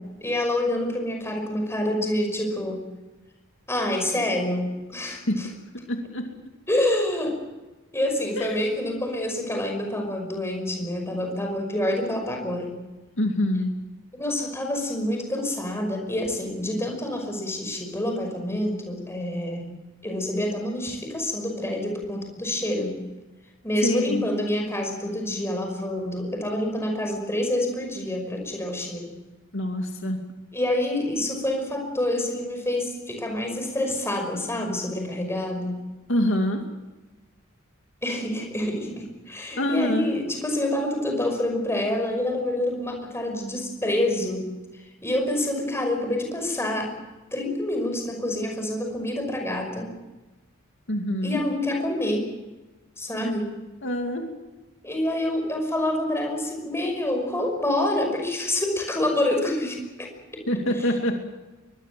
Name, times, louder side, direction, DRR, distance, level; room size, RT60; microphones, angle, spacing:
voice 1, 0.0-2.8 3.7-5.2 6.7-7.4 7.9-12.8 14.1-19.7 20.0-23.0 23.6-29.1 30.5-35.8 38.0-44.5 44.7-46.9 47.3-50.0 51.2-52.3 53.0-53.5 54.8-60.1, left 1 dB, 15° left, 3 dB, 5.6 m, -27 dB
voice 2, 5.9-6.2 8.4-8.6 13.2-13.7 23.8-24.2 29.5-30.2 36.1-36.6 39.6-40.1 50.9-51.4 53.2-53.3 53.8-54.3 60.5-61.1, left 1 dB, 65° left, 3 dB, 2.6 m, -25 dB
23.5 x 21.5 x 7.8 m, 1.1 s
head